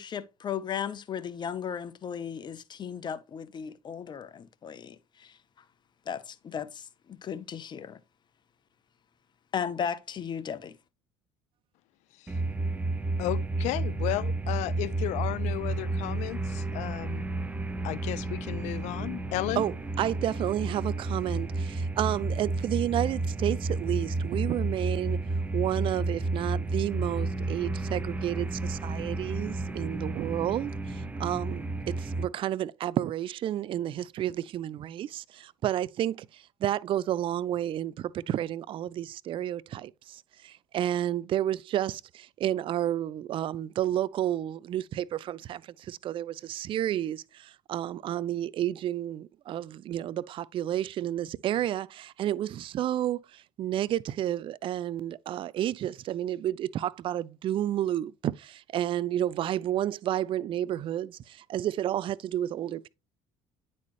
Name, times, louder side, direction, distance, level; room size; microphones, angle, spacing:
voice 1, 0.0-5.4 6.1-8.0 9.5-10.8, left 8 dB, 35° left, 0.8 m, -36 dB
sound 1, 12.3-32.2, right 2 dB, 10° right, 0.8 m, -31 dB
voice 2, 13.2-17.2 17.8-19.6, left 18 dB, 70° left, 0.5 m, -34 dB
voice 3, 20.0-25.2 25.5-62.9, right 12 dB, 45° right, 0.4 m, -31 dB
9.6 x 4.2 x 3.1 m
supercardioid pair, 85°, 13 cm